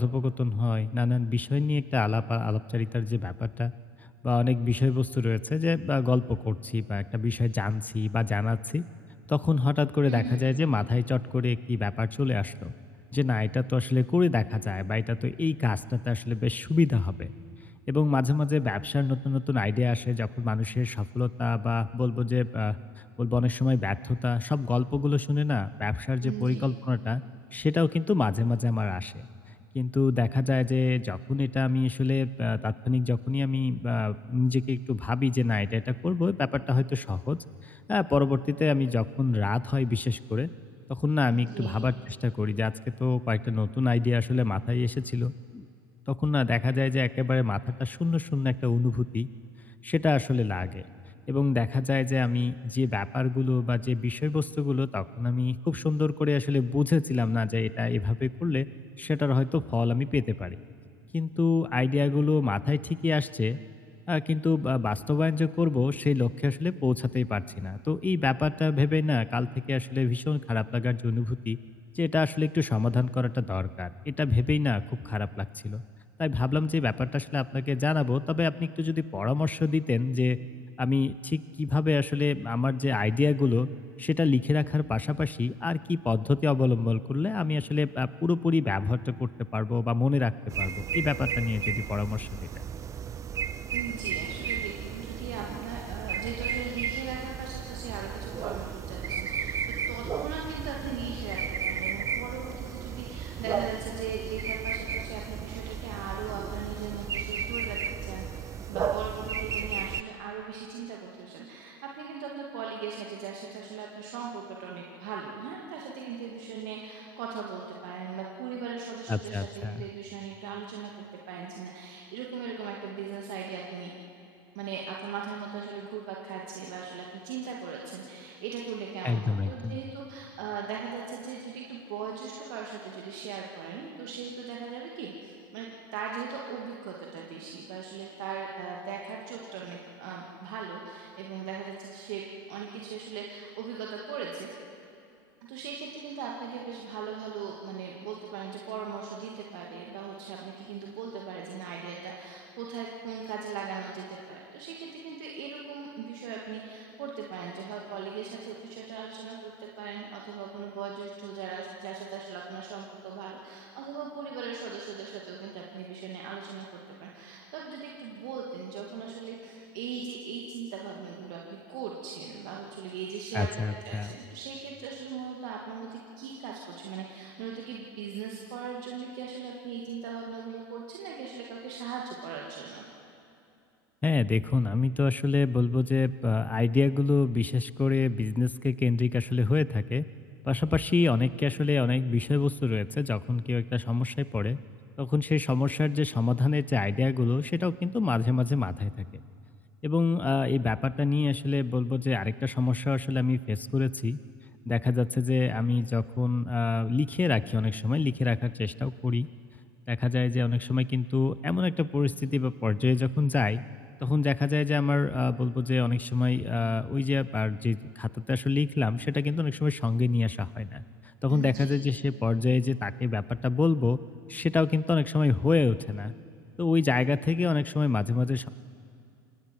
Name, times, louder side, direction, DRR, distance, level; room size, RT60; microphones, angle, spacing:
voice 1, 0.0-3.7 4.2-8.8 9.3-12.7 13.1-17.3 17.9-22.8 23.2-27.2 27.5-29.3 29.7-40.5 40.9-41.9 42.2-42.7 43.0-45.7 46.1-49.3 49.8-50.8 51.3-58.7 59.0-60.6 61.1-63.6 64.1-71.6 71.9-75.8 76.2-80.4 80.8-83.7 84.0-92.5 119.1-119.8 129.0-129.8 173.3-174.1 184.0-190.1 190.4-194.6 195.0-198.9 199.8-204.2 204.7-209.3 209.9-213.6 214.0-220.8 221.2-224.0 224.3-226.1 226.6-228.5, left 4 dB, 15° left, 18 dB, 0.6 m, -26 dB
voice 2, 10.1-10.4 26.2-26.6 41.3-41.7 93.7-108.4 108.7-123.9 124.5-144.5 145.5-173.5 173.8-182.8 221.3-221.7, right 7 dB, 60° right, -1 dB, 2.3 m, -39 dB
sound 1, 90.5-110.0, right 8 dB, 25° right, 0.5 m, -34 dB
29.0 x 26.5 x 4.6 m, 2.6 s
figure-of-eight pair, 80°, 12 cm